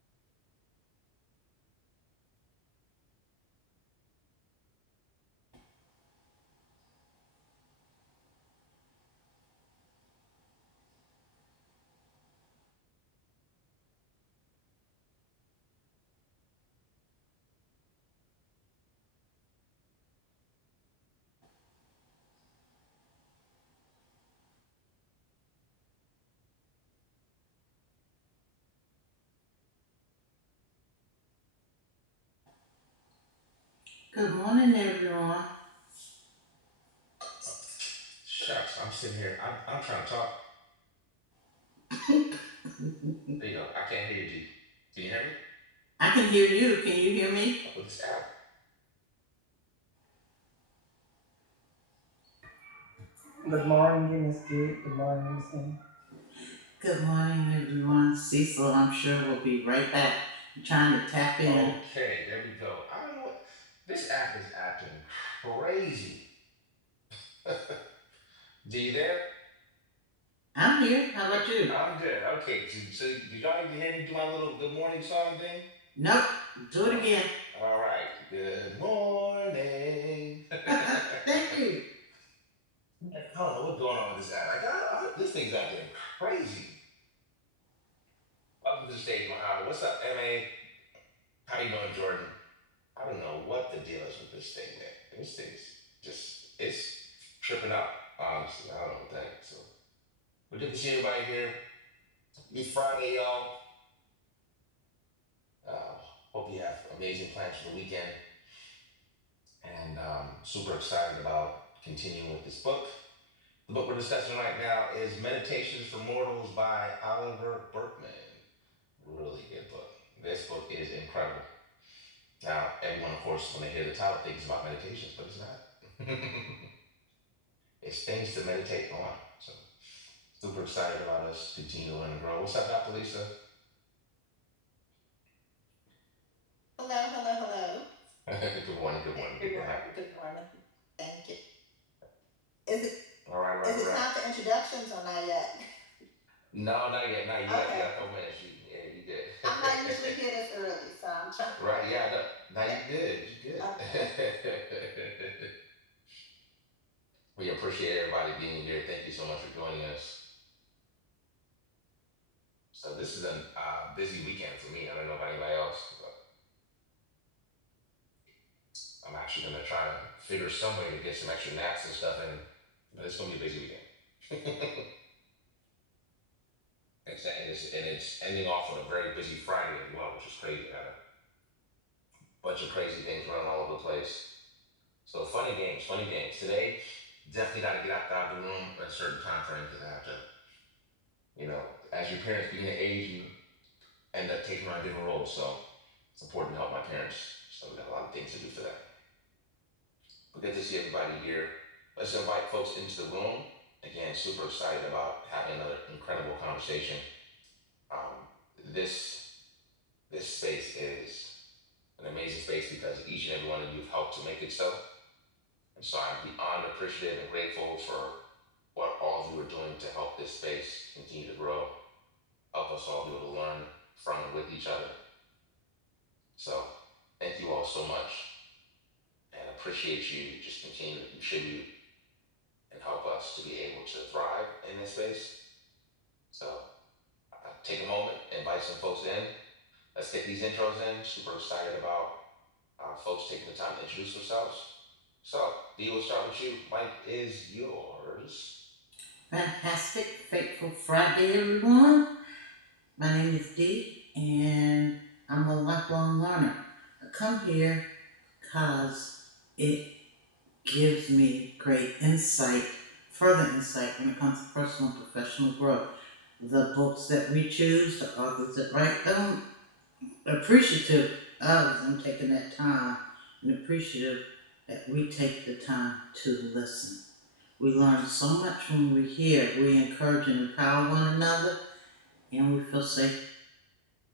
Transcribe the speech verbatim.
Good morning, everyone. Shucks, I'm sitting here. I'm, I'm trying to talk. There you go. I can't hear you. Can you hear me? I can hear you. Can you hear me? With this app. Good morning, Miss Kate. Good morning, Miss Anne. Good morning, everyone. Cecil, I'm sure, will be right back. I'm trying to tap in. Okay, there we go. I don't know what this app is acting crazy. D, you there? I'm here. How about you? I'm good. Okay, so, so did y'all even hear me do my little good morning song thing? Nope. Do it again. All right. Good morning. Thank you. I don't know what's going on with this app. Like, I, I, this thing's acting crazy. Welcome to the stage, Muhammad. What's up, M A? How you doing, Jordan? I don't know what the deal is with this thing, man. This thing's just, it's tripping out, honestly. I don't know what to think. So, we're good to see everybody here. It's Friday, y'all. Uh, hope you have amazing plans for the weekend. And um, super excited about continuing with this book. The book we're discussing right now is Meditations for Mortals by Oliver Burkeman. Really good book. This book is incredible. Now, everyone, of course, when they hear the title, thinks about meditations, but it's not. It's things to meditate on. So, super excited about us continue to learn and grow. What's up, Doctor Lisa? Hello, hello, hello. Good morning, good morning. Good morning, good morning. Thank you. Is it, all right, right, is it right. time for introductions or not yet? No, not yet, not yet. Okay. You got a couple minutes. You, yeah, you good. I'm not usually here this early, so I'm trying. Right, yeah, no, now you good, you good. Okay. We appreciate everybody being here. Thank you so much for joining us. So this is a uh, busy weekend for me. I don't know about anybody else, but I'm actually going to try to figure some way to get some extra naps and stuff in. But it's going to be a busy weekend. It's, and, it's, and it's ending off on a very busy Friday as well, which is crazy. I got a bunch of crazy things running all over the place. So funny games, funny games. Today, definitely got to get out of the room at a certain time frame because I have to, you know, as your parents begin to age, you end up taking on different roles. So it's important to help my parents. So we got a lot of things to do for that. But good to see everybody here. Let's invite folks into the room. Again, super excited about having another incredible conversation. Um, this, this space is an amazing space because each and every one of you have helped to make it so. And so I'm beyond appreciative and grateful for what all of you are doing to help this space continue to grow, help us all be able to learn from and with each other. So thank you all so much and appreciate you just continue to contribute and help us to be able to thrive in this space. So uh, take a moment, invite some folks in. Let's get these intros in. Super excited about uh, folks taking the time to introduce themselves. So, Dee, we'll start with you. Mike is yours. Fantastic, fateful Friday, everyone. My name is Dee, and I'm a lifelong learner. I come here because it gives me great insight, further insight when it comes to personal and professional growth. The books that we choose, the authors that write them, appreciative of them taking that time and appreciative that we take the time to listen. We learn so much when we hear. We encourage and empower one another, and we feel safe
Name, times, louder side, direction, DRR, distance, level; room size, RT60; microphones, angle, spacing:
voice 1, 34.1-35.5 36.0-36.1 37.4-37.8 41.9-43.4 46.0-47.5 56.3-56.5 56.8-60.1 60.6-61.7 70.5-71.7 76.0-76.2 76.6-77.3 80.7-81.0 81.3-81.8 249.3-252.5 253.0-254.9 255.3-256.5 257.1-257.8 258.4-259.1 259.6-259.8 260.6-262.6 263.1-266.1 266.4-269.4 270.0-271.1 271.4-274.2 274.7-276.9 277.6-281.5 282.3-283.2, equal, 35° right, -4 dB, 0.4 m, -27 dB
voice 2, 37.8-40.3 43.4-44.5 44.9-45.3 47.2-47.3 47.7-48.2 61.5-66.2 67.4-67.8 68.3-69.2 71.3-71.4 71.7-75.6 76.8-77.1 77.5-80.4 81.1-81.5 83.0-86.7 88.6-90.4 91.5-92.3 93.0-94.8 95.2-95.7 96.0-96.3 96.6-96.9 97.4-97.9 98.2-99.6 100.5-101.6 102.5-103.5 105.6-108.1 108.4-108.7 109.6-111.5 111.8-113.0 113.7-118.2 119.0-119.8 120.2-121.4 121.8-122.1 122.4-125.6 126.1-126.4 127.8-129.5 129.8-130.1 130.4-133.3 138.3-139.8 143.3-144.0 146.5-149.7 151.4-155.5 156.1-156.2 157.4-160.1 162.7-166.1 169.0-172.4 172.9-173.8 174.2-174.7 177.1-180.9 182.4-184.2 185.1-187.0 187.2-190.2 190.5-190.6 191.4-193.3 194.1-195.5 196.1-198.8 200.3-201.5 202.0-203.4 203.8-207.0 207.9-208.2 208.6-209.2 210.1-211.3 212.0-214.8 215.8-218.1 218.8-221.7 222.5-223.7 224.0-224.9 226.4-226.7 227.2-228.2 229.3-231.6 232.7-235.3 236.4-236.6 237.4-239.3 239.9-242.1 242.8-244.6 245.2-245.5 245.8-248.5, left 1 dB, 25° left, -7 dB, 1.4 m, -35 dB
voice 3, 52.4-52.9 53.2-56.0 57.4-57.6, right 1 dB, 75° right, -3 dB, 1.1 m, -30 dB
voice 4, 136.8-137.8 139.2-140.5 141.0-141.4 142.7-142.9 143.6-145.8 147.5-147.8 149.4-151.6 152.7-152.8 153.6-154.1, left 3 dB, 70° left, -1 dB, 0.9 m, -34 dB
3.2 x 2.8 x 3.3 m, 0.75 s
omnidirectional pair, 1.2 m